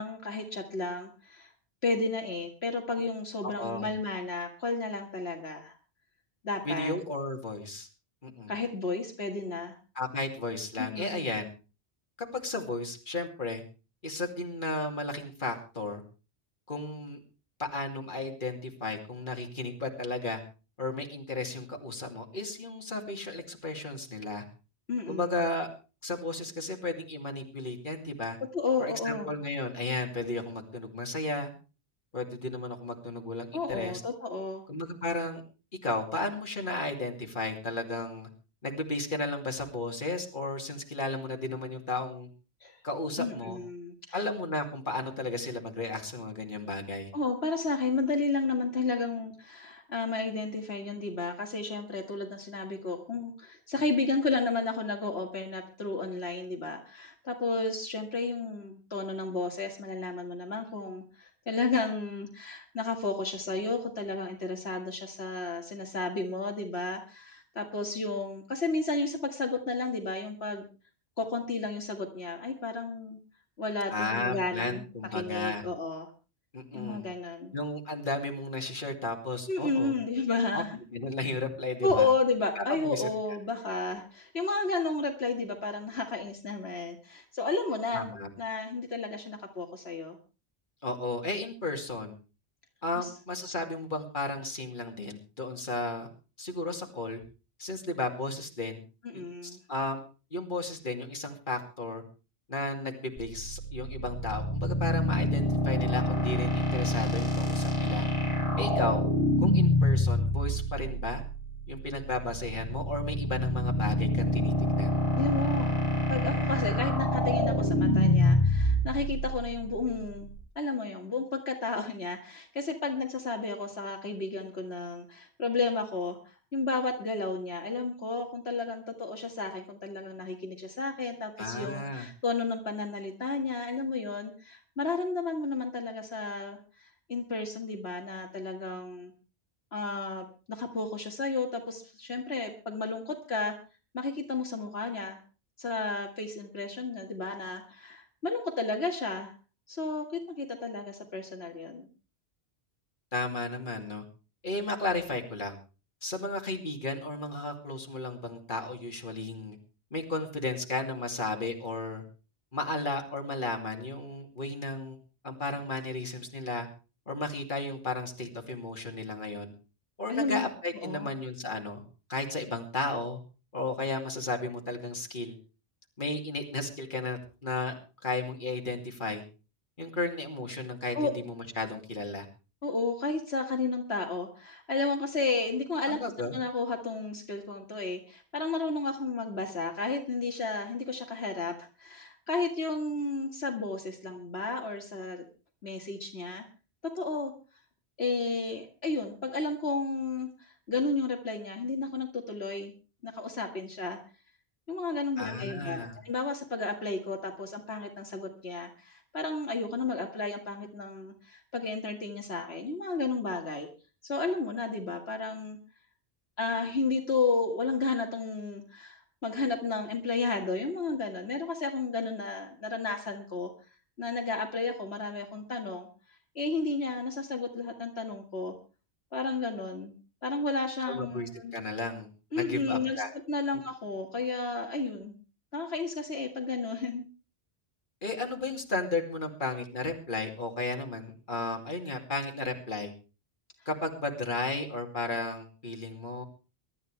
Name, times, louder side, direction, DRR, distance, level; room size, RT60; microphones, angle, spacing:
voice 1, 0.0-1.5 1.8-5.8 6.4-6.9 8.5-9.8 10.8-11.3 24.9-25.3 28.5-29.3 33.5-34.7 42.6-42.8 43.2-44.2 47.1-70.6 71.2-73.2 73.6-74.9 75.1-76.1 76.7-77.5 79.5-80.8 81.8-88.0 88.4-90.2 93.0-93.1 99.0-99.6 115.1-115.8 116.1-126.2 126.5-139.1 139.7-143.6 143.9-145.2 145.6-149.3 149.7-151.9 170.1-170.5 170.8-171.1 180.9-181.1 182.6-186.0 186.3-195.2 195.6-196.4 196.9-197.3 198.0-202.7 203.0-204.0 204.7-213.7 214.0-215.6 216.4-223.5 224.0-225.9 226.4-228.5 229.1-230.0 230.2-231.5 232.3-233.0 233.3-235.2 235.5-237.0, left 3 dB, 75° left, 2 dB, 2.2 m, -32 dB
voice 2, 3.4-3.9 6.6-7.9 8.2-8.5 9.9-11.5 12.2-13.6 14.0-16.0 16.7-17.2 17.6-20.4 20.8-24.4 25.1-25.7 26.0-28.4 28.8-31.5 32.1-34.0 34.7-35.4 35.8-38.3 38.6-42.3 42.8-43.6 44.1-47.1 73.9-75.6 76.5-77.0 77.5-79.9 80.5-80.6 80.9-82.1 82.6-83.1 87.9-88.3 90.8-92.1 92.8-96.1 96.4-97.2 97.6-98.8 99.1-100.0 100.3-102.0 102.5-108.1 108.6-109.0 109.4-111.2 111.7-114.9 131.4-132.1 153.1-154.0 154.4-155.6 156.0-159.6 159.9-162.0 162.5-165.0 165.2-166.7 167.1-169.5 170.0-171.8 172.1-173.2 173.5-175.4 176.0-177.7 178.0-179.2 179.8-182.3 185.9-186.4 205.2-206.0 230.9-232.1 232.3-233.1 238.0-242.9 243.7-246.2, left 2 dB, 50° left, 2 dB, 2.7 m, -34 dB
sound 1, 103.2-120.4, left 1 dB, 25° left, 6.5 m, -27 dB
23.5 x 12.5 x 3.3 m, 0.33 s
omnidirectional pair, 1.1 m